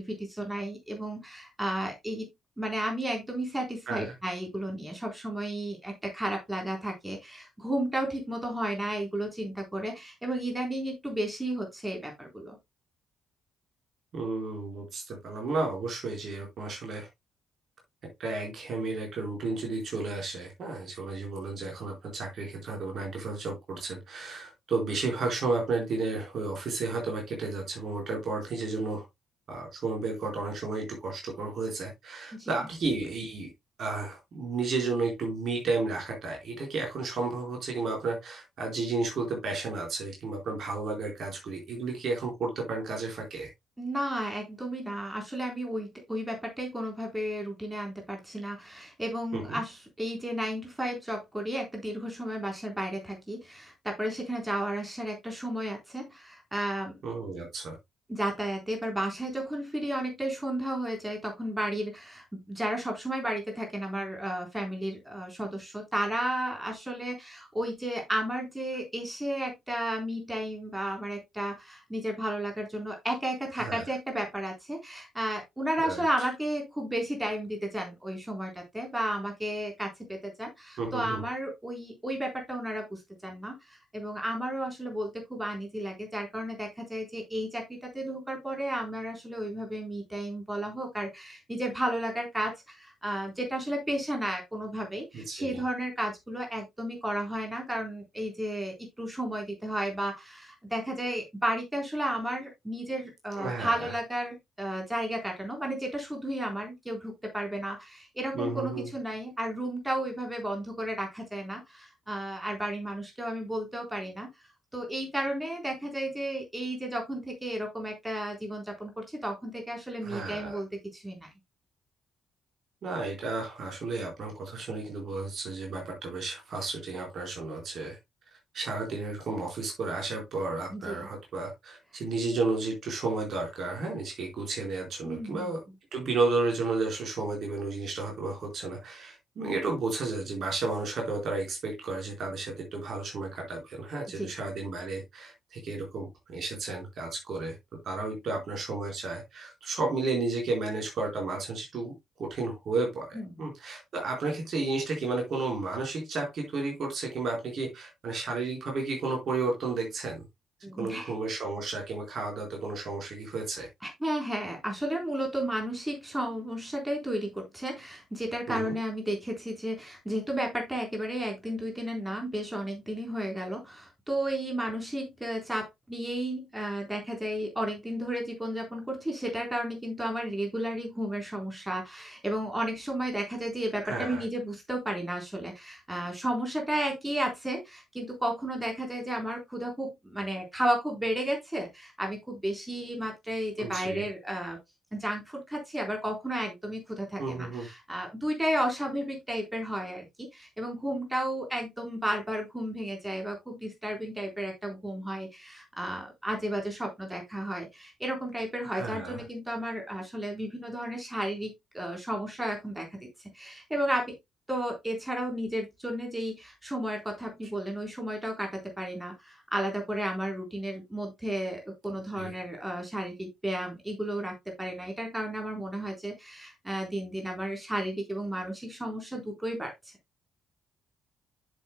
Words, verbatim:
Benefits ও নাই এবং আ এই মানে আমি একদমই স্যাটিসফাইড হ্যাঁ। না এগুলো নিয়ে। সবসময়ই একটা খারাপ লাগা থাকে। ঘুমটাও ঠিকমতো হয় না এগুলো চিন্তা করে এবং ইদানিং একটু বেশিই হচ্ছে এই ব্যাপারগুলো। হুম, বুঝতে পারলাম। না অবশ্যই যে এরকম আসলে একটা একঘেয়েমির একটা রুটিন যদি চলে আসে, হ্যাঁ? যেমন এই যে বললেন যে এখন আপনার চাকরির ক্ষেত্রে হয়তোবা নাইন to ফাইভ জব করছেন। তো বেশিরভাগ সময় আপনার দিনের ওই অফিসে হয়তোবা কেটে যাচ্ছে এবং ওটার পর নিজের জন্য আ সময় বের করাটা অনেক সময় একটু কষ্টকর হয়ে যায়। তো জি। আপনি কি এই আ নিজের জন্য একটু মি টাইম রাখাটা, এটা কি এখন সম্ভব হচ্ছে? কিংবা আপনার আ যে জিনিসগুলোতে প্যাশন আছে কিংবা আপনার ভালো লাগার কাজগুলি, এগুলি কি এখন করতে পারেন কাজের ফাঁকে? না, একদমই না। আসলে আমি ওইট ওই ব্যাপারটাই কোনোভাবে রুটিনে আনতে পারছি না। এবং হুম, হুম। আস এই যে নাইন to ফাইভ জব করি, একটা দীর্ঘ সময় বাসার বাইরে থাকি। তারপরে সেখানে যাওয়ার আসার একটা সময় আছে। আ হুম, আচ্ছা। যাতায়াতে। এবার বাসায় যখন ফিরি অনেকটাই সন্ধ্যা হয়ে যায়। তখন বাড়ির যারা সবসময় বাড়িতে থাকেন আমার আ ফ্যামিলির আ সদস্য, তারা আসলে ওই যে আমার যে এসে একটা মি টাইম বা আমার একটা নিজের ভালো লাগার জন্য একা, একা থাকার হ্যাঁ, যে একটা ব্যাপার আছে, আ উনারা আসলে রাইট। আমাকে খুব বেশি টাইম দিতে চান ওই সময়টাতে বা আমাকে কাছে পেতে চান। হুম, তো হুম, হুম। আমার ওই, ওই ব্যাপারটা উনারা বুঝতে চান না। এবং আমারও আসলে বলতে খুব আনইজি লাগে। যার কারণে দেখা যায় যে এই চাকরিটাতে ঢোকার পরে আমার আসলে ওইভাবে মি টাইম বলা হোক আর নিজের ভালো লাগার কাজ আ যেটা আসলে পেশা না কোনোভাবেই, জি। সেই ধরনের কাজগুলো একদমই করা হয় না। কারণ এই যে একটু সময় দিতে হয় বা দেখা যায় বাড়িতে আসলে আমার নিজের আ ভালো হ্যাঁ। লাগার আ জায়গা কাটানো মানে যেটা শুধুই আমার, কেউ ঢুকতে পারবে না। এরকম হুম, হুম, কোনো হুম। কিছু নাই। আর রুমটাও ওইভাবে বন্ধ করে রাখা যায় না। আ আর বাড়ির মানুষকেও আমি বলতেও পারি না। তো এই কারণে দেখা যায় যে, এই যে যখন থেকে এরকম একটা জীবনযাপন করছি, তখন থেকে আসলে মি টাইম হ্যাঁ। বলতে কিছুই নাই। না, এটা আসলেই আপনার কথা শুনে কিন্তু বোঝা যাচ্ছে যে ব্যাপারটা বেশ ফ্রাস্ট্রেটিং আপনার জন্য যে সারাদিন এরকম অফিস করে আসার পর জি। আপনার হয়তোবা যে নিজের জন্য যে একটু সময় দরকার, হ্যাঁ? নিজেকে গুছিয়ে নেওয়ার জন্য হুম, কিংবা হুম। একটু বিনোদনের জন্য যে আসলে সময় দিবেন ওই জিনিসটা হয়তোবা হচ্ছে না। এবং এটাও বোঝা যায় যে বাসার মানুষ হয়তোবা তারা এক্সপেক্ট করে যে তাদের সাথে একটু ভালো সময় কাটাবেন, হ্যাঁ? জি। যেহেতু সারাদিন বাইরে থেকে এরকম এসেছেন কাজ করে। তো তারাও একটু আপনার সময় চায়। তো সব মিলিয়ে নিজেকে ম্যানেজ করাটা মাঝে, মাঝে একটু কঠিন হয়ে পড়ে। হুম। হুম? তো আপনার ক্ষেত্রে এই জিনিসটা কি মানে কোনো মানসিক চাপ কি তৈরি করছে? কিংবা আপনি কি মানে শারীরিকভাবে কি কোনো পরিবর্তন দেখছেন? যে কোনো ঘুমের সমস্যা কিংবা খাওয়া-দাওয়াতে কোনো সমস্যা কি হয়েছে? হ্যাঁ, হ্যাঁ। আসলে মূলত মানসিক সমস্যাটাই তৈরি করছে। যেটার হুম, হুম। কারণে আমি দেখেছি যে, যেহেতু ব্যাপারটা একেবারেই এক দিন দুই দিনের না, বেশ অনেকদিনই হয়ে গেল। তো এই মানসিক আ চাপ নিয়েই আ দেখা যায় অনেকদিন ধরে জীবনযাপন করছি। সেটার কারণে কিন্তু আমার রেগুলারই ঘুমের সমস্যা এবং অনেক সময় দেখা যায় যে, এই ব্যাপারটা আমি হ্যাঁ। নিজে বুঝতেও পারি না আসলে। আ সমস্যাটা একই আছে। কিন্তু কখনো দেখা যায় যে, আমার ক্ষুধা খুব মানে খাওয়া খুব বেড়ে গেছে। আমি খুব বেশি মাত্রায় এই যে জি। বাইরের আ জাঙ্ক ফুড খাচ্ছি, আবার কখনো একদমই ক্ষুধা হুম, থাকে না। হুম, হুম। আ দুই টাই অস্বাভাবিক টাইপের হয় আরকি। এবং ঘুমটাও একদম বারবার ঘুম ভেঙে যায় বা খুব ডিস্টার্বিং টাইপের একটা ঘুম হয়। আ আজে-বাজে স্বপ্ন দেখা হয়। এরকম টাইপের হয়। যার জন্য হ্যাঁ। কিন্তু আমার আসলে বিভিন্ন ধরনের শারীরিক আ সমস্যা এখন দেখা দিচ্ছে। এবং আমি তো এছাড়াও নিজের জন্য যেই সময়ের কথা আপনি বললেন, ওই সময়টাও কাটাতে পারি না। আলাদা করে আমার রুটিনের মধ্যে কোন জি। ধরনের আ শারীরিক ব্যায়াম এগুলোও রাখতে পারি না। এটার কারণে আমার মনে হয় যে আ দিন, দিন আমার শারীরিক এবং মানসিক সমস্যা দুটোই বাড়ছে।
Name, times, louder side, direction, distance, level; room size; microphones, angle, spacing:
voice 1, 0.0-2.3 2.6-12.6 32.3-32.5 43.8-57.0 58.1-114.3 114.7-120.7 120.9-121.3 130.7-131.1 135.1-135.5 144.1-144.3 153.1-153.4 160.6-161.1 163.8-194.6 194.9-213.0 213.3-214.1 214.5-229.7, right 1 dB, 10° right, 4.0 m, -33 dB
voice 2, 14.1-17.1 18.2-29.0 29.5-33.5 33.8-43.5 49.3-49.6 57.0-57.8 73.6-73.9 75.8-76.2 80.8-81.3 95.1-95.6 103.4-103.9 108.3-108.9 120.0-120.6 122.8-128.0 128.5-135.6 135.9-147.6 147.8-151.9 152.2-160.2 160.8-163.7 168.5-168.8 183.8-184.2 193.6-194.0 197.2-197.7 208.6-209.2 222.1-222.3, right 3 dB, 55° right, 4.2 m, -32 dB
10.0 x 7.5 x 2.2 m
figure-of-eight pair, 45°, 0 cm